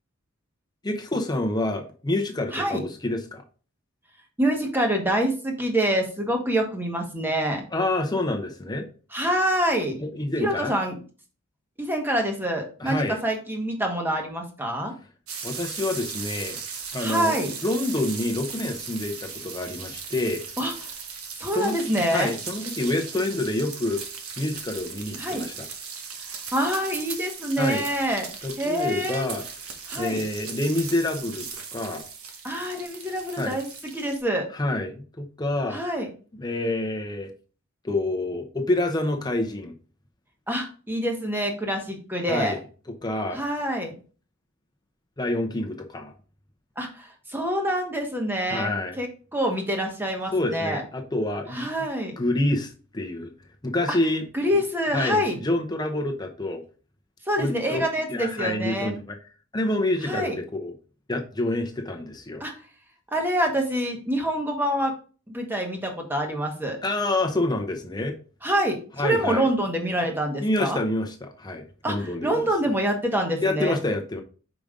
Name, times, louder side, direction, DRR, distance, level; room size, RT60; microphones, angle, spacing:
voice 1, 0.8-3.4 7.7-8.9 10.0-10.7 12.8-13.2 15.4-16.6 16.9-17.4 17.6-20.4 21.5-21.8 22.1-24.0 24.4-25.5 27.6-27.8 28.4-29.4 29.9-32.0 33.4-33.6 34.5-35.8 36.4-37.3 37.8-39.7 42.3-42.6 43.0-43.4 45.2-46.1 48.5-48.9 50.3-51.7 52.2-53.3 53.6-54.2 54.9-56.6 57.4-57.8 58.1-59.2 59.5-60.7 61.1-62.4 66.8-68.1 69.0-69.5 70.4-72.5 73.4-74.2, left 1 dB, 20° left, 4 dB, 0.7 m, -27 dB
voice 2, 4.4-7.6 9.1-10.0 10.4-11.0 11.8-14.9 17.0-17.5 20.6-20.7 21.4-22.3 25.2-25.4 26.5-28.3 28.6-29.3 29.9-30.2 32.4-33.7 33.9-34.5 35.7-36.1 40.5-42.6 43.3-43.9 46.8-50.8 51.5-52.2 53.9-54.0 54.3-55.4 57.3-58.9 60.0-60.4 62.4-62.5 63.1-64.9 65.3-66.8 68.4-70.8 71.8-73.8, equal, 10° right, 2 dB, 1.1 m, -26 dB
sound 1, 15.3-34.2, right 6 dB, 90° right, 1.2 m, -38 dB
5.1 x 5.0 x 3.7 m, 0.38 s
head